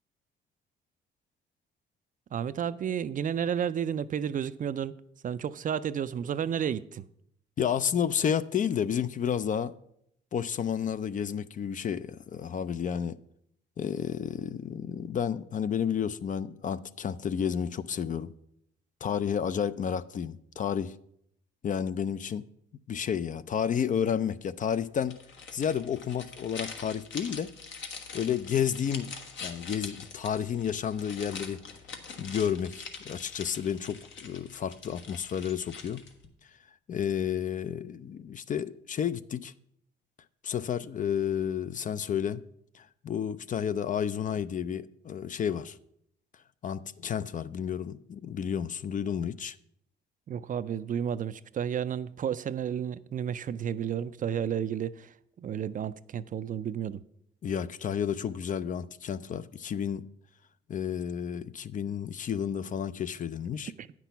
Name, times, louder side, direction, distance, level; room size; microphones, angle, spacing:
voice 1, 2.3-5.0 5.2-7.0 50.3-57.0 63.8-63.9, right 8 dB, 45° right, 0.4 m, -32 dB
voice 2, 7.6-9.7 10.3-13.2 13.8-18.3 19.0-20.9 21.6-22.4 22.9-25.2 25.5-27.5 28.1-29.1 29.4-31.6 32.2-36.0 36.9-39.5 40.4-42.4 42.7-45.7 46.6-49.6 57.4-60.1 60.7-63.7, left 8 dB, 40° left, 0.4 m, -31 dB
sound 1, 25.1-36.3, left 5 dB, 70° left, 1.3 m, -44 dB
9.1 x 6.1 x 5.7 m
cardioid pair, 90°, 20 cm